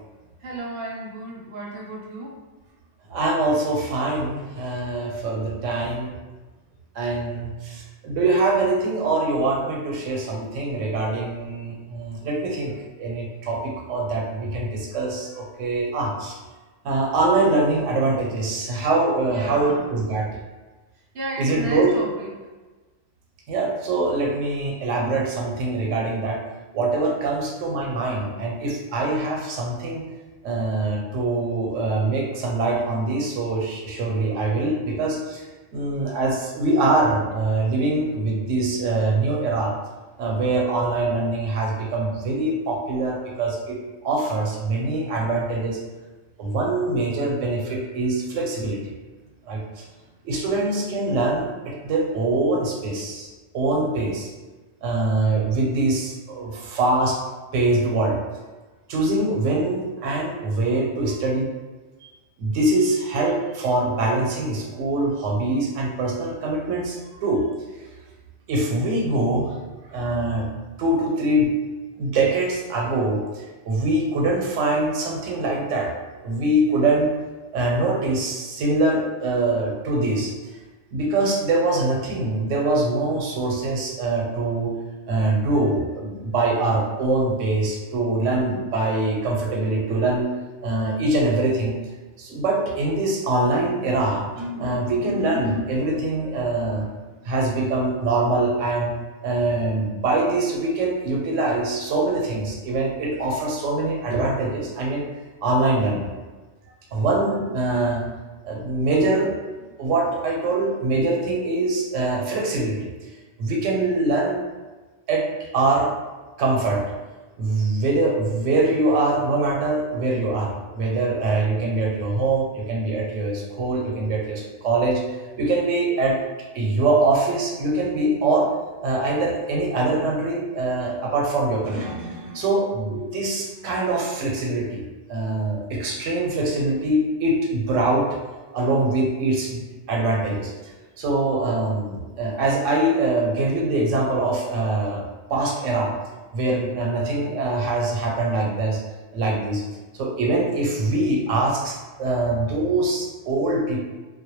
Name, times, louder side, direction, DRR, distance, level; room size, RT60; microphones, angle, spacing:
voice 1, 0.4-2.3 19.3-19.9 21.1-22.3 27.2-27.3, right 2 dB, 60° right, -3 dB, 0.6 m, -34 dB
voice 2, 3.1-6.1 6.9-16.4 16.8-20.3 21.4-21.9 23.5-26.4 26.7-30.0 30.4-35.4 35.7-39.7 40.2-43.8 44.0-45.8 46.4-48.9 49.5-49.8 50.2-54.3 54.8-57.2 57.5-58.2 58.9-61.5 62.4-67.5 68.5-69.6 69.9-70.5 70.8-71.5 72.0-75.9 76.2-77.1 77.5-80.3 80.9-84.7 85.1-90.3 90.6-91.7 92.2-96.9 97.2-99.0 99.2-105.0 105.4-106.1 106.9-108.1 108.4-109.3 109.8-113.1 113.4-114.4 115.1-115.3 115.5-115.9 116.4-116.8 117.4-125.0 125.4-126.2 126.5-128.5 128.8-134.8 135.1-138.1 138.5-140.5 141.0-145.9 146.3-148.8 149.1-149.6 149.9-153.8, right 2 dB, 90° right, -1 dB, 0.9 m, -23 dB
2.2 x 2.1 x 2.9 m, 1.2 s
omnidirectional pair, 1.2 m